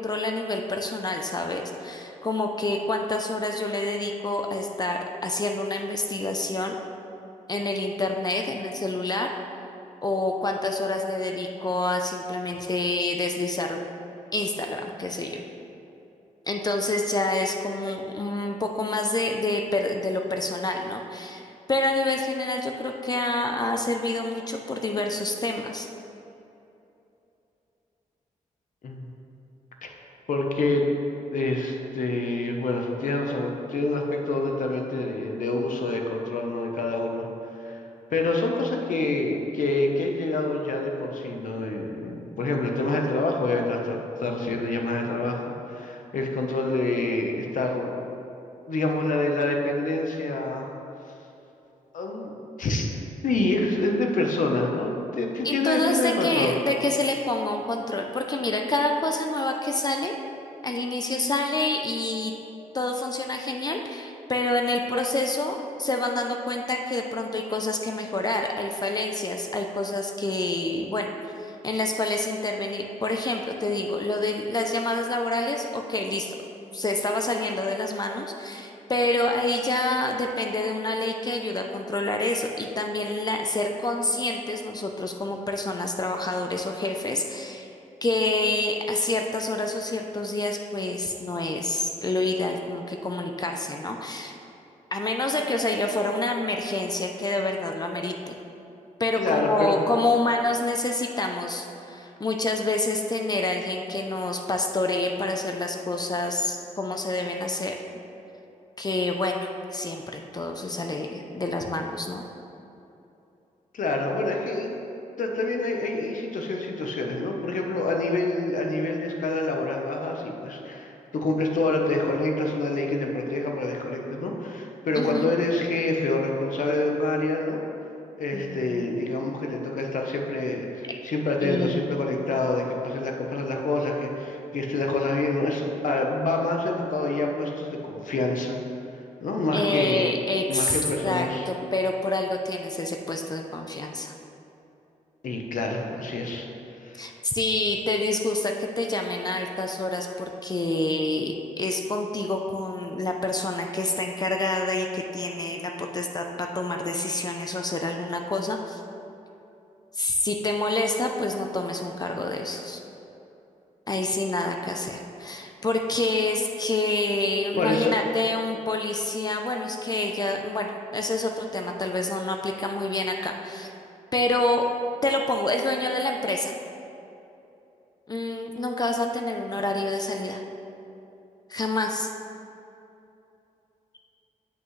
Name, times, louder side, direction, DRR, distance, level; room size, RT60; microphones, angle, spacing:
voice 1, 0.0-6.8 7.5-9.4 10.0-13.8 14.3-15.4 16.5-25.9 55.4-60.1 60.6-62.3 62.7-76.3 76.7-87.7 88.0-94.4 94.9-98.4 99.0-107.7 108.8-112.2 124.9-125.3 128.3-128.9 131.4-131.9 139.5-144.1 147.0-158.8 159.9-162.8 163.9-173.7 174.1-174.7 175.0-176.5 178.1-180.4 181.5-182.1, left 2 dB, 30° left, 3 dB, 0.6 m, -27 dB
voice 2, 30.3-30.9 31.3-37.8 38.1-47.9 48.7-50.7 51.9-52.9 53.2-56.6 99.2-99.8 113.7-114.7 115.2-127.6 128.2-138.6 139.2-140.1 140.5-141.5 145.2-146.5 146.8-147.0 167.6-167.9, left 2 dB, 70° left, 2 dB, 1.0 m, -27 dB
8.5 x 7.8 x 3.2 m, 2.9 s
cardioid pair, 90°, 14 cm